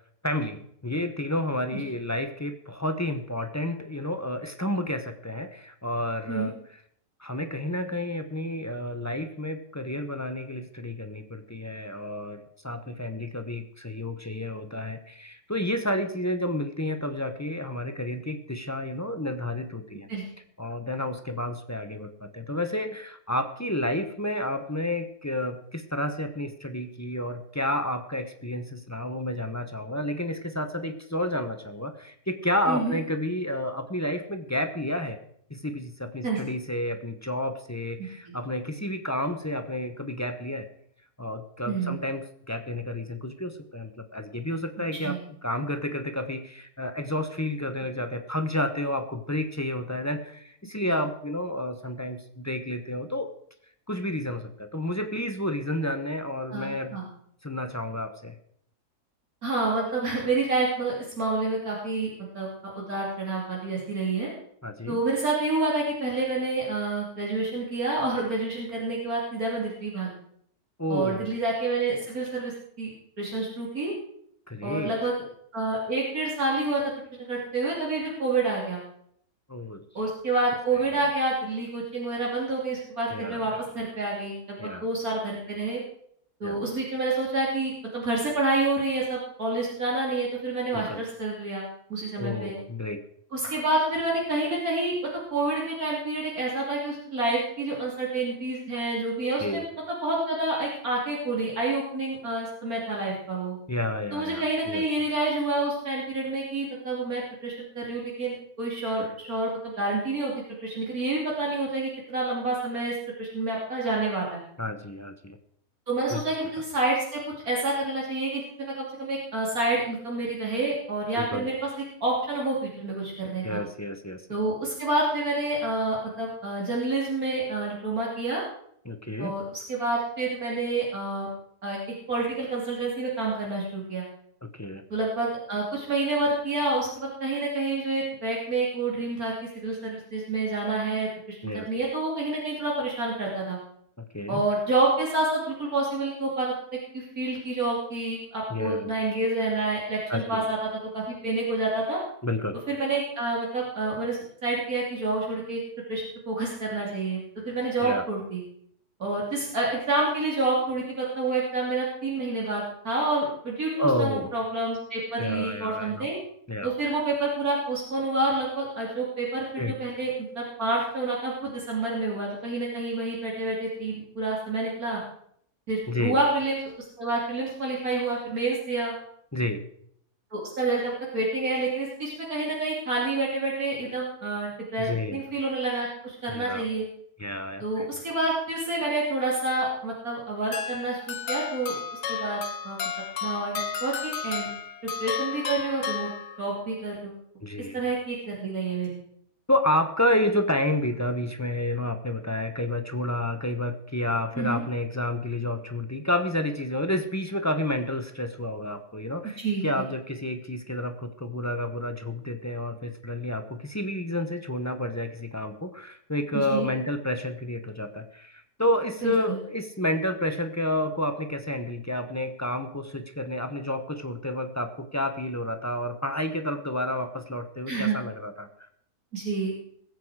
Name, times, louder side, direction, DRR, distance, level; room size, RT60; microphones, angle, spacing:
voice 1, 0.2-6.5 7.2-20.1 20.6-35.2 35.5-40.7 41.2-53.3 53.9-57.0 57.4-58.3 64.6-65.0 70.8-71.2 74.5-74.9 79.5-79.8 83.1-83.6 84.6-84.9 86.4-86.6 90.7-91.0 92.2-93.0 99.4-99.6 103.7-104.8 114.6-115.4 116.1-116.2 121.2-121.5 123.4-124.2 128.8-129.3 134.4-134.8 141.4-141.7 144.1-144.4 148.5-148.9 150.1-150.5 152.2-152.6 157.8-158.0 163.7-164.3 165.2-166.1 166.5-166.7 169.6-169.7 175.9-176.2 179.3-179.6 184.8-185.2 186.3-186.7 187.2-187.9 197.4-197.8 199.5-228.5, left 1 dB, 15° left, 7 dB, 0.8 m, -30 dB
voice 2, 32.7-33.0 36.2-36.4 38.3-38.4 41.7-41.9 45.0-45.2 50.8-50.9 56.5-57.0 59.4-62.5 62.7-64.3 64.9-70.1 70.9-72.9 73.2-73.9 74.6-75.1 75.5-78.8 79.9-85.8 86.4-91.6 91.9-92.6 93.3-94.9 95.3-99.6 100.0-103.6 104.1-110.3 110.6-114.4 115.9-121.7 122.0-123.6 124.3-128.4 129.2-131.3 131.6-134.1 134.9-143.6 144.3-152.0 152.7-155.6 155.9-157.2 157.4-158.4 159.0-166.2 166.6-175.0 175.7-178.9 180.3-186.8 187.6-191.7 192.1-192.8 193.2-194.5 194.8-196.1 196.4-197.1 197.7-198.9 204.4-204.6 209.4-209.8 216.3-216.7 219.0-219.4 227.7-228.0 229.1-229.5, right 2 dB, 65° right, -3 dB, 3.3 m, -28 dB
sound 1, 190.5-196.7, left 7 dB, 50° left, 1.0 m, -33 dB
20.0 x 8.1 x 4.9 m, 0.67 s
omnidirectional pair, 1.6 m